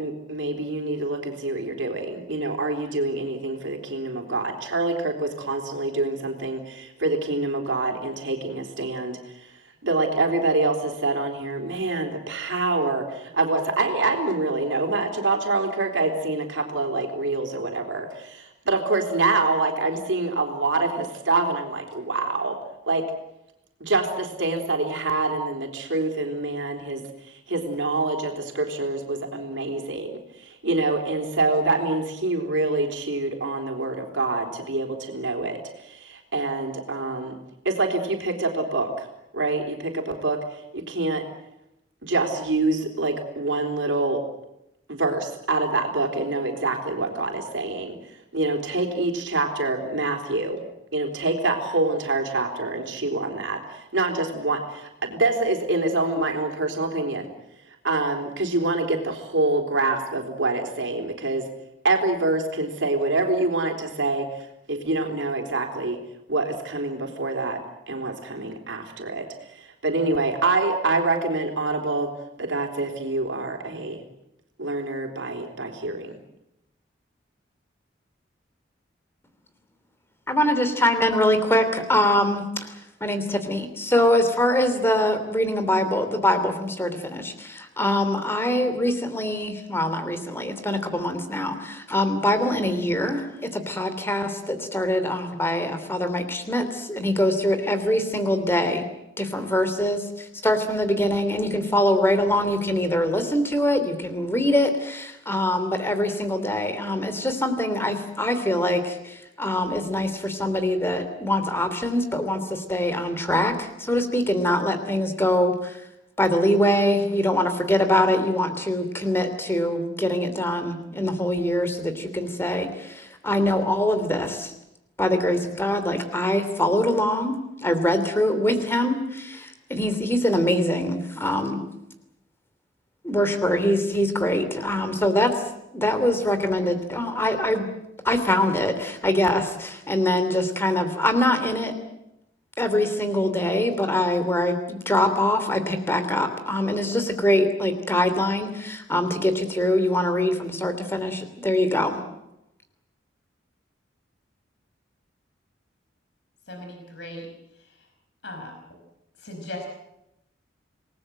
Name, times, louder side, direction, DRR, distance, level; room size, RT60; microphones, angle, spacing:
voice 1, 0.0-9.2 9.8-22.6 22.9-23.0 23.8-37.4 37.6-39.1 39.3-40.4 40.7-41.2 42.0-44.2 44.9-47.9 48.3-50.6 50.9-57.3 57.8-61.5 61.8-66.0 66.3-67.6 67.9-69.3 69.5-72.1 72.4-74.0 74.6-76.2, right 3 dB, 90° right, 3 dB, 3.8 m, -25 dB
voice 2, 80.3-98.8 99.2-115.8 116.2-124.5 125.0-131.6 133.0-135.4 135.7-137.7 138.0-141.7 142.6-152.0, left 1 dB, 15° left, 9 dB, 3.0 m, -23 dB
voice 3, 156.5-157.3 157.6-157.9 158.2-158.6 159.2-159.7, left 1 dB, 65° left, 4 dB, 5.2 m, -38 dB
28.0 x 19.5 x 7.8 m, 0.84 s
head